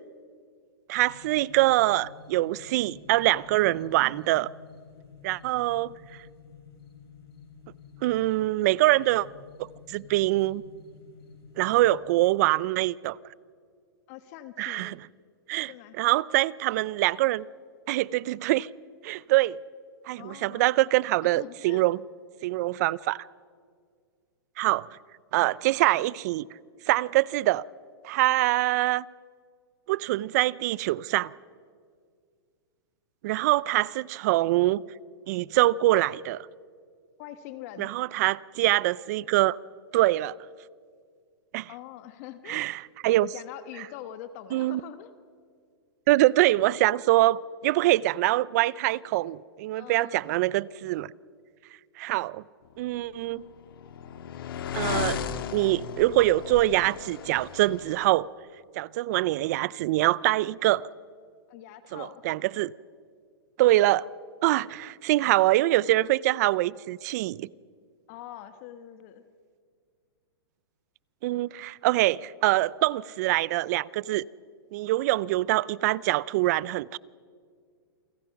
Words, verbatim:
它是一个游戏，要两个人玩的，然后嗯，每个人都有士兵，然后有国王那一种。哦，象棋是吗？然后在他们两个人，哎，对对对对，哎，我想不到一个更好的形容形容方法。好，呃，接下来一题，三个字的，它不存在地球上，然后它是从宇宙过来的，外星人。然后它加的是一个，对了，哦，还有讲到宇宙我就懂了。嗯，对对对，我想说又不可以讲到外太空，因为不要讲到那个字嘛。好，嗯，呃，你如果有做牙齿矫正之后，矫正完你的牙齿，你要戴一个牙什么套。两个字？对了，啊，幸好哦，因为有些人会叫它维持器。哦，是是是，嗯，OK，呃，动词来的两个字，你游泳游到一半脚突然很痛，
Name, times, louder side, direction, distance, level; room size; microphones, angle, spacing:
sound 1, 0.9-12.0, left 6 dB, 80° left, 6.8 m, -51 dB
voice 1, 0.9-4.5 5.2-5.9 8.0-9.3 9.9-10.6 11.6-13.2 14.6-15.0 15.5-15.7 16.0-17.4 17.9-18.7 19.0-19.6 20.1-22.0 22.4-23.3 24.6-24.9 25.3-26.5 26.9-27.6 28.0-29.0 29.9-31.3 33.2-34.8 35.3-36.5 37.8-39.6 39.9-40.3 41.5-41.7 42.5-43.3 44.5-44.8 46.1-51.1 52.0-52.4 52.8-53.5 54.7-55.2 55.5-58.3 58.8-60.9 61.9-62.7 63.6-64.1 64.4-67.5 71.2-74.2 74.7-77.0, right 17 dB, 45° right, 0.5 m, -24 dB
voice 2, 14.1-15.0 15.7-16.0 20.2-20.7 21.2-21.8 37.2-37.9 41.7-42.8 43.2-45.1 49.7-50.3 61.5-62.2 68.1-69.2, left 12 dB, 40° left, 1.3 m, -43 dB
sound 2, 53.1-58.1, left 8 dB, 65° left, 1.8 m, -35 dB
28.5 x 23.0 x 5.9 m
hypercardioid pair, 145°, 13 cm